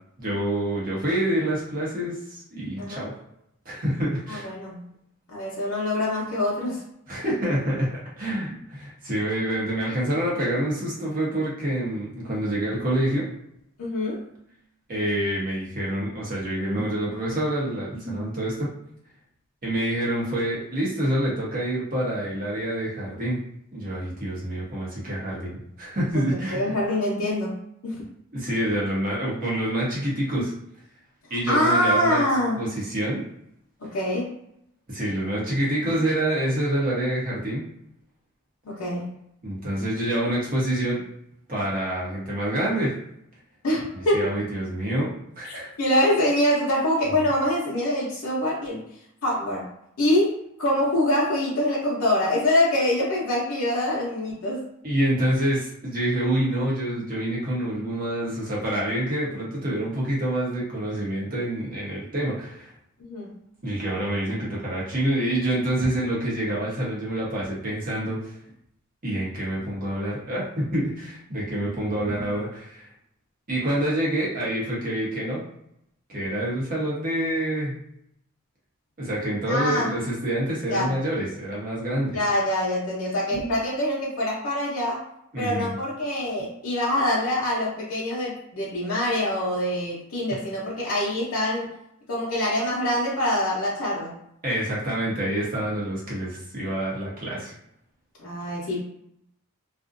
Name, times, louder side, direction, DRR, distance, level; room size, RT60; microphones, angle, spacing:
voice 1, 0.2-3.1 3.6-4.5 7.1-13.3 14.9-18.7 19.6-23.4 23.7-26.7 28.3-30.5 31.3-32.2 32.6-33.2 34.9-37.6 39.4-41.0 41.5-43.0 43.9-45.7 54.8-62.7 63.6-68.3 69.0-72.9 73.5-75.4 76.1-77.7 79.0-82.2 83.3-83.5 85.3-85.7 86.4-86.5 94.4-97.5, right 1 dB, 40° right, -5 dB, 0.9 m, -27 dB
voice 2, 4.3-4.8 5.3-6.8 13.8-14.3 26.1-27.6 27.8-28.0 31.5-32.7 33.8-34.3 38.6-39.2 43.6-44.3 45.5-48.9 49.2-49.7 50.0-54.6 63.0-63.3 79.5-79.9 80.7-80.9 82.1-85.0 85.4-91.7 92.1-94.1 98.2-98.8, left 1 dB, 75° left, -6 dB, 0.7 m, -25 dB
2.5 x 2.1 x 2.5 m, 0.75 s
head